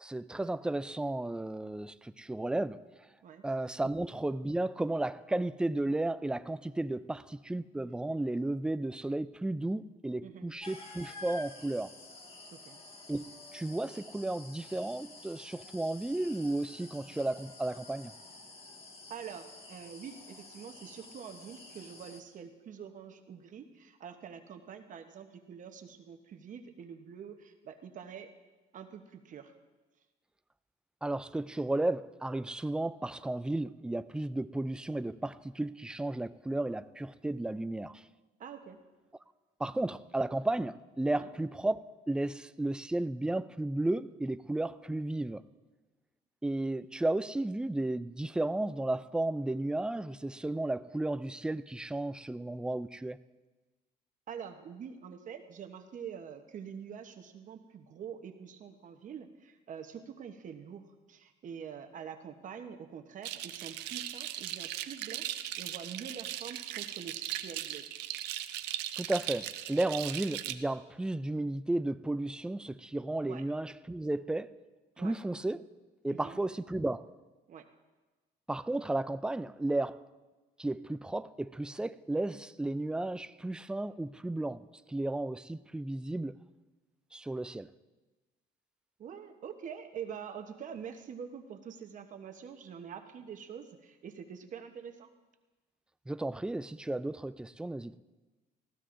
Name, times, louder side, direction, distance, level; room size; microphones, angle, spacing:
voice 1, 0.0-2.8 3.4-11.9 13.1-18.1 31.0-38.0 39.6-45.4 46.4-53.2 69.0-74.6 75.0-75.6 76.0-77.1 78.5-80.0 80.6-86.4 87.1-87.7 96.1-98.0, right 2 dB, 5° right, 0.3 m, -33 dB
voice 2, 10.2-10.5 12.5-12.8 19.1-28.3 28.7-29.5 38.4-38.8 41.1-41.3 54.3-60.8 61.1-67.8 73.3-73.4 75.0-75.1 76.1-76.4 77.5-77.6 89.0-95.1, right 7 dB, 50° right, 0.9 m, -45 dB
sound 1, 10.6-22.2, left 2 dB, 35° left, 1.7 m, -50 dB
sound 2, 63.2-70.5, right 13 dB, 90° right, 0.6 m, -38 dB
19.5 x 15.0 x 2.6 m
cardioid pair, 110°, 17 cm